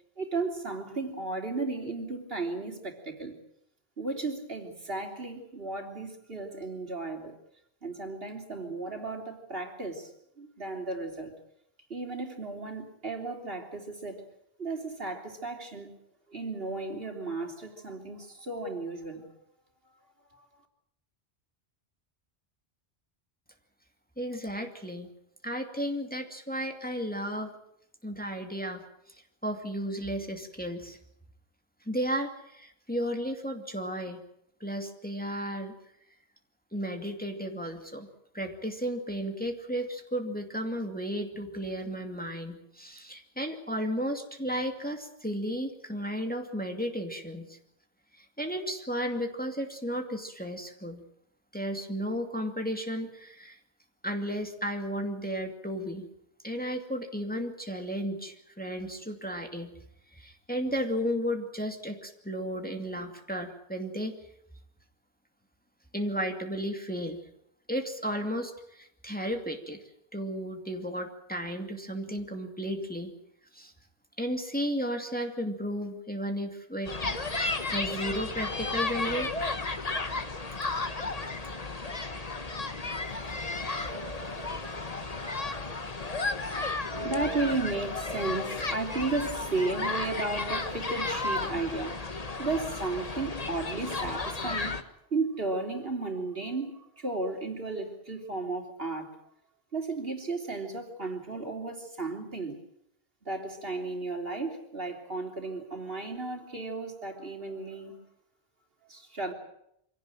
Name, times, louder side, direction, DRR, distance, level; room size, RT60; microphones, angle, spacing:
voice 1, 0.2-3.3 4.0-7.4 7.8-10.1 10.4-11.3 11.9-14.2 14.6-16.0 16.3-19.3 20.3-20.5 82.8-92.1 92.4-94.8 95.1-99.1 99.7-102.6 103.2-108.0 108.9-109.3, right 3 dB, 65° right, 3 dB, 3.7 m, -35 dB
voice 2, 24.2-25.1 25.4-27.5 28.0-28.8 29.1-31.0 31.8-34.2 34.6-35.7 36.7-38.1 38.3-47.6 48.1-51.0 51.5-53.6 54.0-56.1 56.4-59.7 60.1-64.1 65.9-67.2 67.7-69.8 70.1-73.1 73.5-73.7 74.2-77.2 77.7-79.3, equal, 10° left, 4 dB, 2.5 m, -34 dB
sound 1, 76.8-94.8, left 3 dB, 40° left, 1.5 m, -33 dB
25.0 x 17.5 x 9.1 m, 0.75 s
omnidirectional pair, 1.0 m